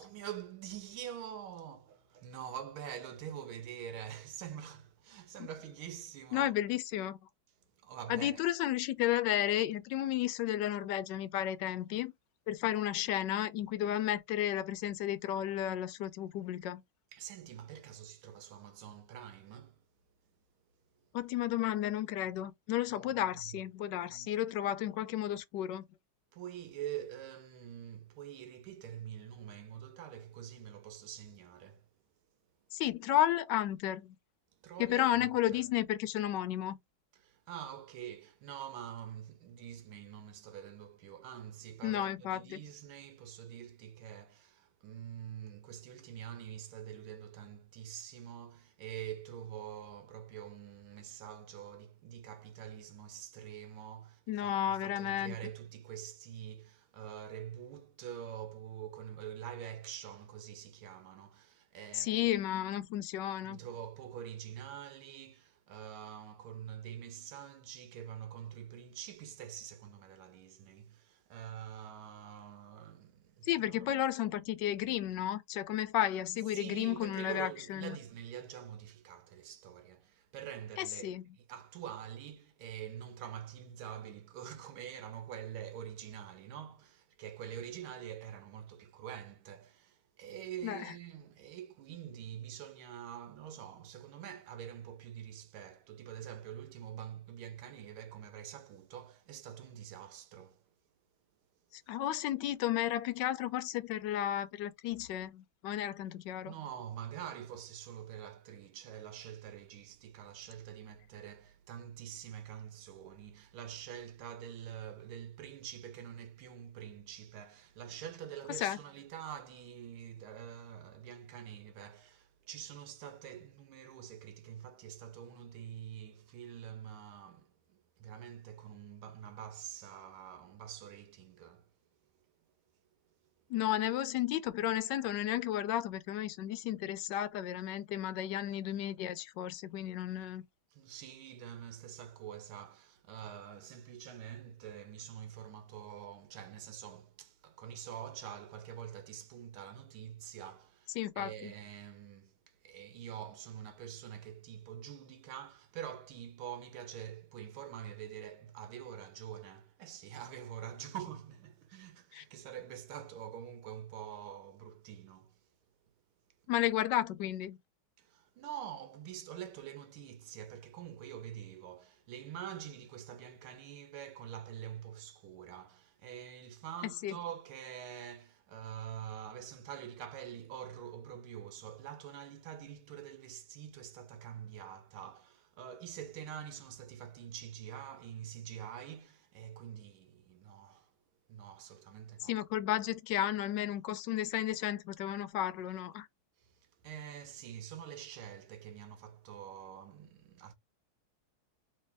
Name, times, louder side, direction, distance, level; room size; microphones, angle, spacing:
voice 1, 0.0-6.6 7.8-8.4 17.1-19.8 22.9-23.6 24.0-24.3 26.3-31.9 34.6-35.7 37.1-62.2 63.4-73.9 76.5-100.6 106.4-131.7 140.7-165.4 168.0-190.9 191.3-192.4 196.4-200.5, right 10 dB, 90° right, 1.6 m, -46 dB
voice 2, 6.3-7.2 8.1-12.1 12.5-16.8 21.1-25.8 32.7-34.1 34.8-36.8 41.8-42.6 54.3-55.4 61.9-63.6 73.4-78.0 80.8-81.2 90.6-90.8 101.9-106.5 118.6-118.8 133.5-140.4 151.0-151.5 162.1-162.2 166.5-167.6 177.0-177.2 192.2-196.1, left 12 dB, 70° left, 1.1 m, -33 dB
3.3 x 3.1 x 3.3 m
omnidirectional pair, 2.3 m